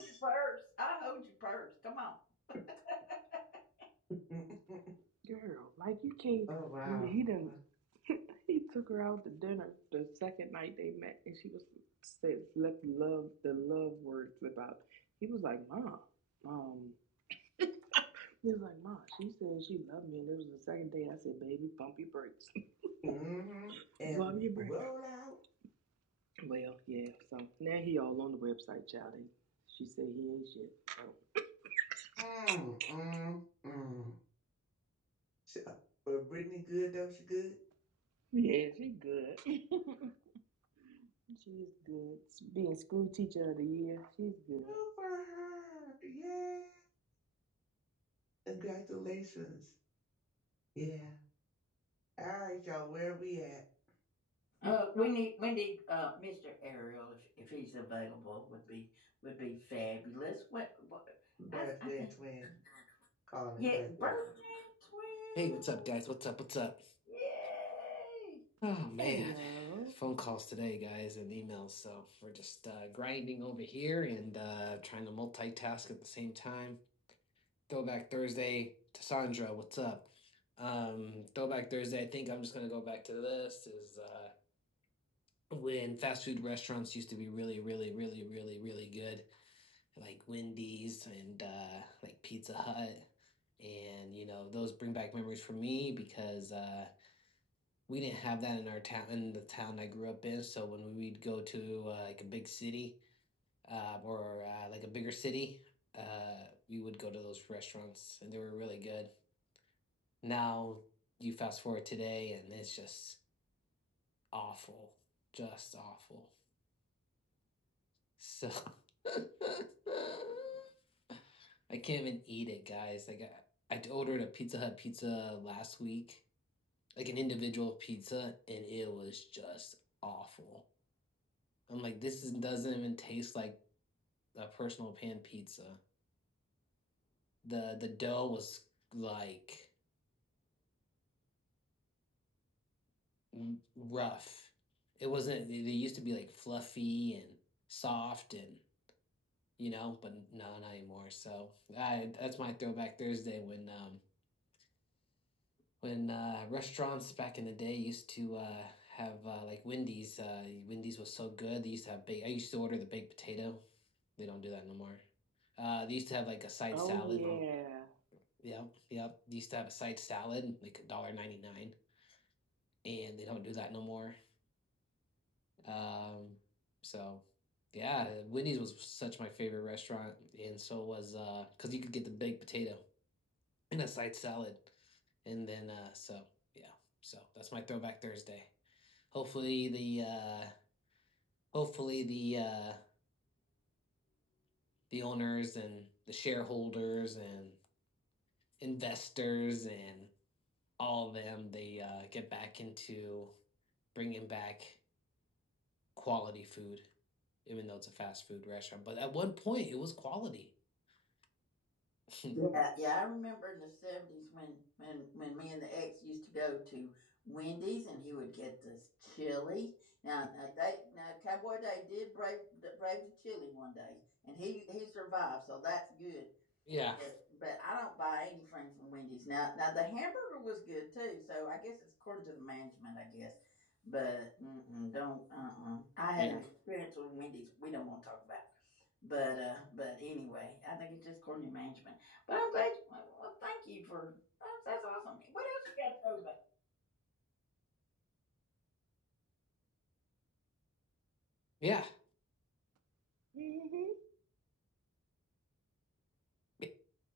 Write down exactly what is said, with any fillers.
your purse. I'll hold your purse. Come on. Girl, like you can't. Oh, wow. He didn't. He took her out to dinner the second night they met, and she was said let the love the love word slip out. He was like, "Mom, um." He was like, "Mom, she said she loved me, and it was the second day." I said, "Baby, pump your brakes." Mm-hmm. And pump your brakes. Roll out. Well, yeah. So now he all on the website, child. And she said he ain't shit. So. mm, mm, mm. So, but Brittany good though? She good? Yeah, she good. She's good. Being school teacher of the year, she's good. Good for her. Yeah. Congratulations. Yeah. All right, y'all. Where are we at? Uh, we need we need uh, Mister Ariel if, if he's available would be would be fabulous. What? what birthday twin. Calling yeah, birthday. birthday twin. Hey, what's up, guys? What's up? What's up? Yay! Oh man, Hello. Phone calls today, guys, and emails. So we're just uh, grinding over here and uh, trying to multitask at the same time. Throwback Thursday to Sandra, what's up? Um, Throwback Thursday, I think I'm just going to go back to this, is uh, when fast food restaurants used to be really, really, really, really, really good, like Wendy's and uh, like Pizza Hut, and, you know, those bring back memories for me because uh, we didn't have that in our town, in the town I grew up in, so when we'd go to uh, like a big city uh, or uh, like a bigger city, uh, we would go to those restaurants and they were really good. Now you fast forward today and it's just awful, just awful. So I can't even eat it, guys. Like I, I ordered a Pizza Hut pizza last week, like an individual pizza, and it was just awful. I'm like, this is, doesn't even taste like a personal pan pizza. The the dough was like rough. It wasn't, they used to be like fluffy and soft and, you know, but no, not anymore. So I, that's my Throwback Thursday when um when uh, restaurants back in the day used to uh, have uh, like Wendy's. Uh, Wendy's was so good. They used to have baked. I used to order the baked potato. They don't do that no more. Uh, they used to have like a side oh, salad. Yeah. Yep, yep. They used to have a side salad, like a dollar ninety nine, and they don't do that no more. Um, so yeah, Wendy's was such my favorite restaurant, and so was uh, cause you could get the baked potato and a side salad, and then uh, so yeah, so that's my Throwback Thursday. Hopefully the uh, hopefully the uh. the owners and the shareholders and investors and all of them, they uh, get back into bringing back quality food, even though it's a fast food restaurant. But at one point, it was quality. yeah, yeah, I remember in the seventies when, when, when me and the ex used to go to Wendy's and he would get this chili. Now, they, now Cowboy Day did brave, brave the chili one day. And he, he survived, so that's good. Yeah. But, but I don't buy anything from Wendy's. Now, now the hamburger was good, too. So I guess it's according to the management, I guess. But mm-mm, don't, uh-uh. I had yeah. an experience with Wendy's we don't want to talk about. But uh, but anyway, I think it's just according to management. But I'm glad, well, thank you for, that's, that's awesome. What else you got to talk about? Yeah. Mm-hmm.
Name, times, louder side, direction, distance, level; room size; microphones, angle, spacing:
voice 1, 0.0-2.1 2.9-3.4 54.6-61.0 61.5-62.1 62.6-62.8 63.6-65.9 67.1-68.4 212.3-216.9 217.2-219.7 220.0-224.0 224.3-226.2 227.0-227.2 227.4-231.7 232.1-233.3 233.8-236.4 236.7-238.4 239.0-246.2, left 3 dB, 45° left, 1.0 m, -41 dB
voice 2, 5.2-6.5 6.8-7.5 8.0-8.2 8.5-11.6 12.0-16.1 16.4-16.9 17.3-22.5 23.7-24.7 26.4-29.3 29.7-32.1 32.5-32.9 38.3-40.1 40.8-44.8 69.0-69.9 166.7-167.9 253.3-254.0, right 7 dB, 75° right, 0.3 m, -39 dB
voice 3, 6.5-7.5 23.0-25.4 32.2-34.2 35.5-35.7 36.1-37.5 44.6-46.8 48.5-49.7 50.8-51.2 52.2-53.6 61.4-62.5 63.3-64.1, equal, ahead, 0.8 m, -44 dB
voice 4, 65.4-66.9 68.6-76.8 77.7-80.3 80.6-84.3 85.5-93.1 93.6-97.1 97.9-102.9 103.7-105.6 105.9-109.1 110.2-110.8 111.2-113.2 114.3-114.9 115.3-116.3 118.2-118.7 119.0-120.7 121.1-123.4 123.7-126.2 127.0-129.8 130.0-130.6 131.7-133.6 134.3-135.8 137.4-138.6 138.9-139.7 143.3-144.5 145.0-147.4 147.7-148.6 149.6-154.0 155.8-163.6 164.2-165.0 165.6-167.4 168.4-171.7 172.8-174.2 175.6-176.4 176.8-177.2 177.7-182.8 183.7-184.5 184.9-185.0 185.3-186.2 186.6-186.8 187.0-188.5 188.8-190.6 191.5-192.8 194.9-197.5 198.6-200.1 200.8-203.3 204.0-204.8 206.0-206.9 207.5-210.5 212.1-212.4 226.7-227.0 236.2-236.4 251.6-251.9 256.6-256.7, left 2 dB, 25° left, 0.4 m, -42 dB
4.1 x 3.0 x 3.3 m
head